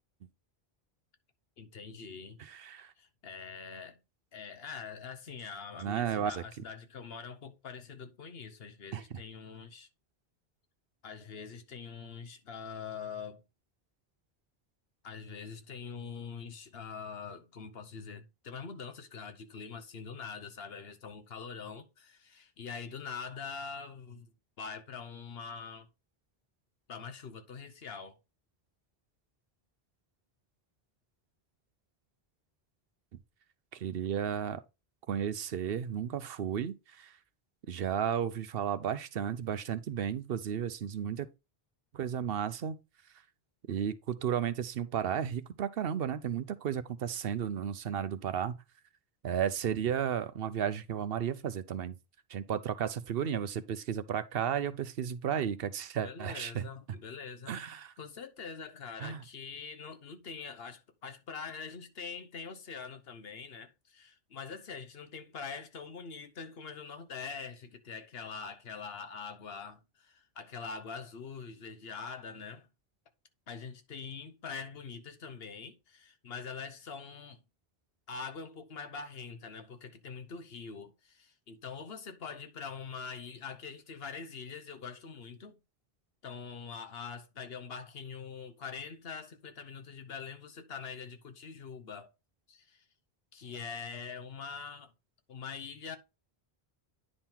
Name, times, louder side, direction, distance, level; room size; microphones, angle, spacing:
voice 1, 1.6-2.4 3.0-4.0 4.3-9.9 11.0-13.4 15.0-24.3 24.6-25.9 26.9-28.2 56.0-72.7 73.5-77.4 78.1-85.6 86.2-92.1 92.5-92.8 93.3-94.9 95.3-96.0, left 5 dB, 70° left, 1.2 m, -44 dB
voice 2, 2.4-2.9 5.8-6.4 8.9-9.2 33.7-34.6 35.1-37.1 37.7-41.3 41.9-42.8 43.7-48.6 49.2-51.9 52.3-56.7 57.5-57.9 59.0-59.2, right 8 dB, 70° right, 0.8 m, -33 dB
9.9 x 3.7 x 4.4 m
omnidirectional pair, 1.0 m